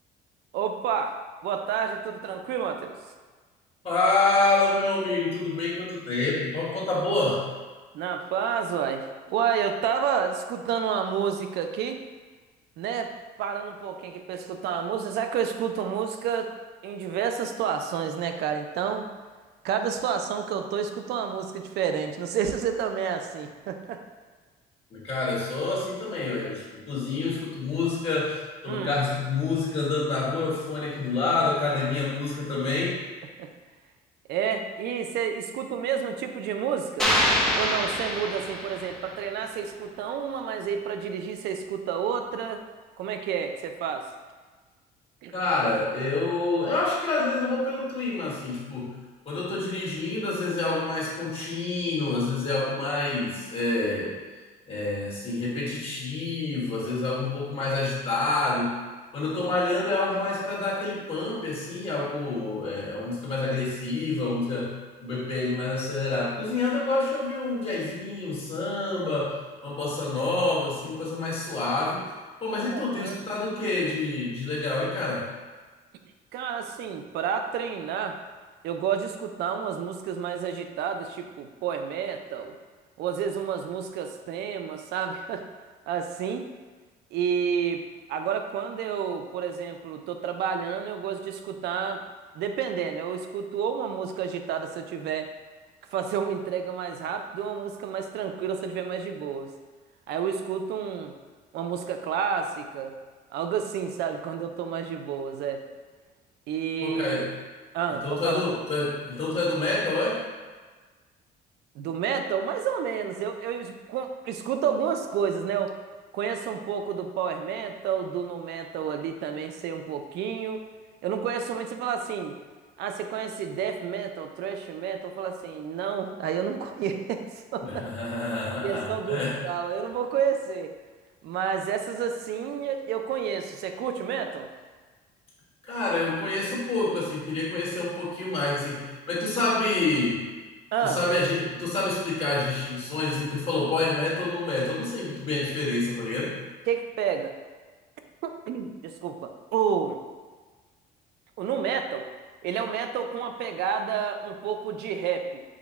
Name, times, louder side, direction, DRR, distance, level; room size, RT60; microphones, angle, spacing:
voice 1, 0.5-3.0 7.9-12.0 12.8-13.1 13.4-16.5 16.8-19.0 19.6-24.0 28.7-29.0 33.4-33.5 34.3-37.1 37.5-42.6 43.0-44.1 45.2-45.4 72.7-73.3 76.3-78.2 78.6-82.5 83.0-85.5 85.9-86.5 87.1-87.8 88.1-92.0 92.3-95.3 95.9-99.5 100.1-101.1 101.5-102.9 103.3-105.6 106.5-107.2 107.7-108.4 111.8-115.7 116.1-120.6 121.0-122.3 122.8-127.9 128.6-130.7 131.2-134.5 140.7-141.0 146.7-147.3 148.2-150.0 151.4-152.1 152.4-155.4, right 7 dB, 75° right, 6 dB, 0.5 m, -30 dB
voice 2, 3.8-7.5 24.9-33.0 45.3-49.0 49.2-54.1 54.7-58.8 59.1-72.1 72.4-75.3 106.8-107.3 108.0-110.2 127.7-129.4 135.6-140.2 140.8-146.4, left 3 dB, 35° left, -7 dB, 1.5 m, -27 dB
sound 1, 37.0-39.2, equal, 5° left, 0.8 m, -25 dB
4.9 x 2.3 x 3.9 m, 1.4 s
cardioid pair, 110°, 17 cm